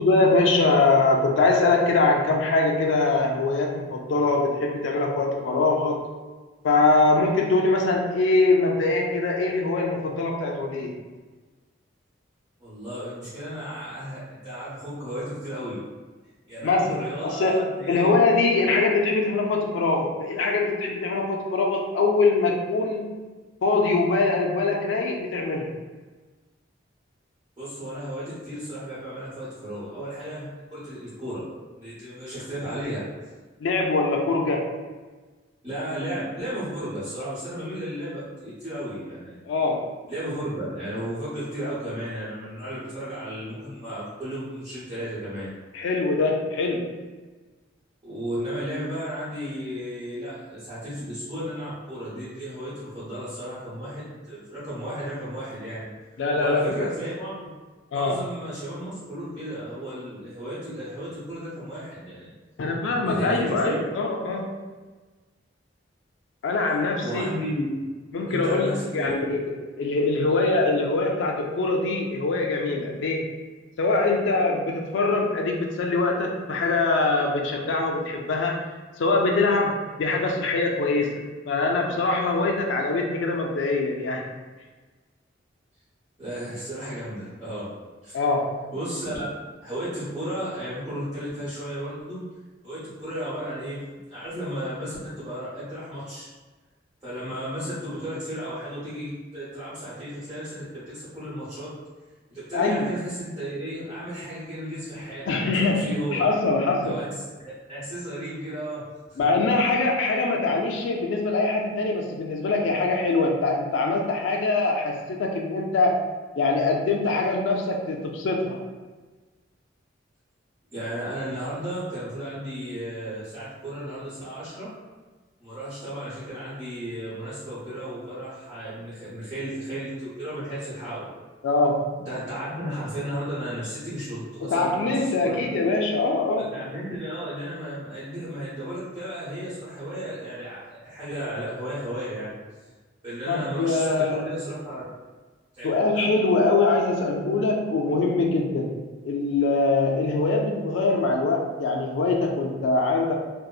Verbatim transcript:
بقى يا باشا، كنت عايز أسألك كده عن كام حاجة كده، هوايات مفضلة بتحب تعملها في وقت فراغك. فممكن تقول لي مثلا إيه مبدئيا كده، إيه الهواية المفضلة بتاعت وليد؟ والله المشكله انا ع- انت عارف اخوك هواياته كتير قوي. يعني عنده مثلا أصل رياضه تلاقيه. الهواية دي الحاجة أنت بتحب تعملها في وقت فراغك، فإيه الحاجة أنت بتحب تعملها في وقت فراغك أول ما تكون فاضي وبال- وبالك رايق بتعملها؟ بص، هو انا هواياتي كتير الصراحه بحب اعملها في وقت فراغي. اول حاجه كره الكوره، دي دي مفيش اختلاف عليها. لعب ولا فرجة؟ لا، لعب لعب وفرجه الصراحه، بس انا بميل للعب كتير قوي يعني. آه. لعب وفرجه يعني، وفرجه كتير قوي كمان. انا من النوع اللي بتفرج على ممكن ما كل يوم ماتشين ثلاثه كمان. حلو، ده حلو. وانما اللعب بقى انا عندي لا ساعتين في الاسبوع ان انا العب كوره. دي دي هوايتي المفضله الصراحه، رقم واحد. رقم واحد رقم واحد يعني. لا لا لا، وعلى فكره بجد. هتلاقي معظم آه. معظم شباب مصر كلهم كده. هو ال- هوايته هوايه الكوره ده رقم واحد يعني. أنا فاهمك، بتلاقي أيوه بتلاقي أيوه، آه آه. انا عن نفسي وعندك. ممكن انت اقول عن لك نفسك ايه؟ يعني ال- الهوايه الهوايه بتاعت الكوره دي هوايه جميله ليه. سواء انت بتتفرج اديك بتسلي وقتك في حاجه بتشجعها وبتحبها، سواء بتلعب دي حاجه صحيه كويسه. فانا بصراحه هوايتك عجبتني كده مبدئيا يعني. آه، الصراحه جامده اه. اه. بص، هوايه الكوره يعني ممكن نتكلم فيها شويه برضو. هوايه الكوره عباره عن ايه؟ عارف لما مثلا تبقى را- انت رايح ماتش، فلما مثلا تبقوا ثلاث فرق او حاجه وتيجي ت- تلعبوا ساعتين، فتلاقي نفسك انت بتكسب كل الماتشات. انت بترجع ايوه. كده تحس انت ايه، عامل حاجه كده انجاز في حياتك مبسوط فيه هو. حصل اللي حصل. هو إحس- احساس غريب كده اه. مع انها حاجه حاجه ما تعنيش شيء بالنسبه لاي حد تاني، بس بالنسبه لك هي حاجه حلوه. انت انت عملت حاجه حسيتك ان انت يعني قدمت حاجه لنفسك ت- تبسطها. يعني انا النهارده كان المفروض عندي آه، ساعه كوره النهارده الساعه عشرة. وما راحش طبعا عشان كان عندي مناسبه وكده، وفرح ابن خ- ابن خالتي خالتي وكده، وما لحقتش الحقه. اه. انت انت عارف انا حرفيا النهارده انا نفسيتي مش مظبوطه اصلا من ماتش اتعكننت الكوره. اكيد يا باشا، اه اه. اتعكننت إن اه اللي انا ما ما دي- ما انت بقول لك كده بقى، هي صراحه هوايه يعني ع- حاجه، لا هوايه هوايه يعني. فان انا ما طب اروحش ساعه الكوره دي صراحه تعبت. سؤال حلو قوي عايز اساله لك ومهم جدا. ال- الهوايات بتتغير مع الوقت، يعني هوايتك وانت عندك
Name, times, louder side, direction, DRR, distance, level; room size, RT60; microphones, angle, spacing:
voice 1, 0.0-6.1 6.6-10.9 16.6-23.1 23.6-25.7 33.6-34.7 39.5-39.9 45.7-46.9 56.2-56.9 57.9-58.2 62.6-64.5 66.4-67.3 68.1-69.4 69.8-73.3 73.8-78.6 79.0-84.2 88.1-88.6 102.5-102.9 105.3-107.0 109.2-115.9 116.4-118.6 131.4-131.9 134.5-136.5 143.3-144.2 145.6-148.8 149.0-153.1, left 3 dB, 75° left, 1 dB, 0.3 m, -23 dB
voice 2, 12.6-15.8 16.5-18.1 27.6-31.4 31.7-33.1 35.6-39.4 40.1-45.5 48.0-55.8 56.3-57.4 57.9-62.3 63.0-63.8 67.0-67.9 68.2-69.3 86.2-87.7 88.0-88.2 88.7-89.2 89.6-92.2 92.6-93.8 94.1-96.3 97.0-101.7 102.3-106.2 106.8-107.1 107.7-108.8 109.1-109.2 120.7-124.7 125.4-131.1 132.0-135.5 136.5-142.3 143.0-144.9 145.5-145.7, equal, 20° right, -15 dB, 0.9 m, -34 dB
2.7 x 2.0 x 2.3 m, 1.3 s
head